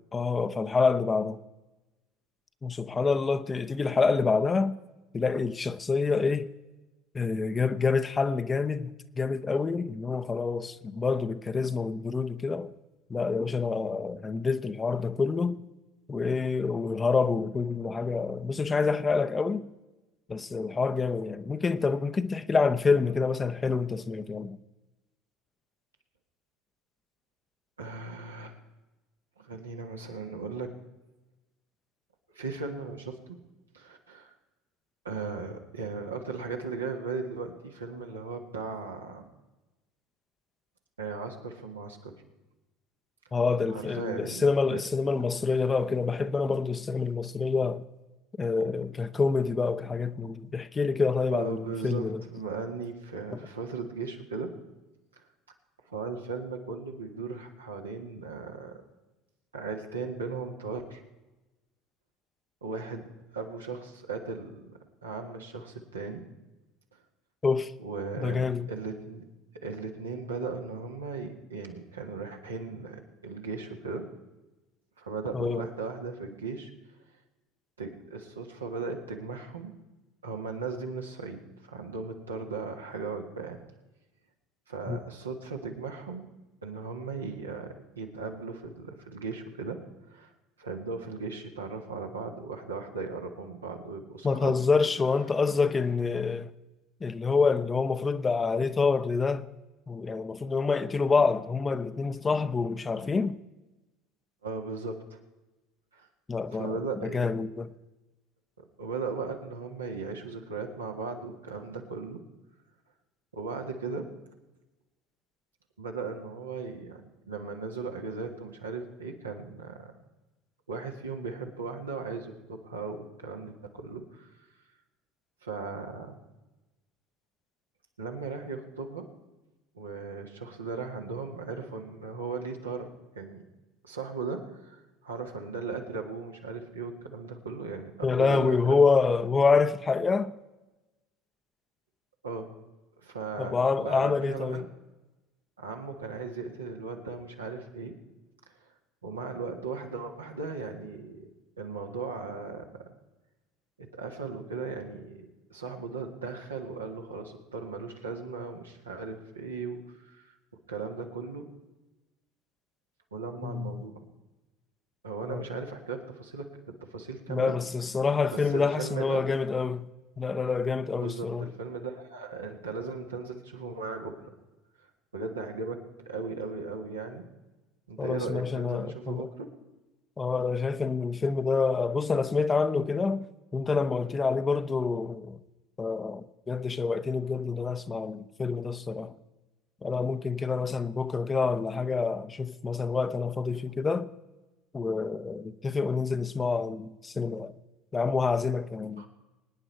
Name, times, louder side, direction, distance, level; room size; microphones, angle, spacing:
voice 1, 0.1-1.4 2.6-4.8 5.1-6.5 7.1-12.7 13.1-15.6 16.1-19.6 20.3-24.6 43.3-47.8 48.4-52.2 53.3-53.4 67.4-67.7 68.2-68.7 75.3-75.7 84.9-85.0 94.2-96.5 97.0-99.5 99.9-103.4 106.3-107.7 138.0-140.3 143.4-144.7 163.4-163.8 165.3-165.4 167.3-169.8 170.2-171.5 178.0-179.3 180.2-183.3 183.5-185.4 185.8-189.1 189.8-194.1 194.7-197.5 197.9-199.0, left 4 dB, 25° left, 0.8 m, -27 dB
voice 2, 27.8-28.6 29.4-30.7 32.3-33.1 33.7-34.3 35.0-39.2 41.0-42.1 43.7-44.8 51.3-54.5 55.9-58.7 59.5-61.0 62.6-63.1 63.3-64.7 65.0-66.2 67.8-69.3 69.6-74.0 75.0-76.7 77.8-79.7 80.2-83.6 84.7-86.3 86.6-89.8 90.1-90.3 90.6-94.6 104.4-105.2 105.9-106.1 106.5-107.4 108.8-112.2 113.3-114.0 115.8-119.9 120.7-124.3 125.4-126.1 128.0-129.1 129.7-132.9 133.2-133.4 133.8-138.9 142.2-142.5 143.0-144.7 145.6-148.0 149.0-151.3 151.6-152.8 153.9-155.2 155.5-160.4 160.7-161.5 163.1-164.1 165.0-166.4 166.8-167.5 168.5-169.2 171.0-174.1 175.1-177.2 177.9-179.5 199.0-199.1, right 4 dB, 85° right, 1.8 m, -37 dB
23.5 x 9.9 x 4.6 m
figure-of-eight pair, 70°, 0 cm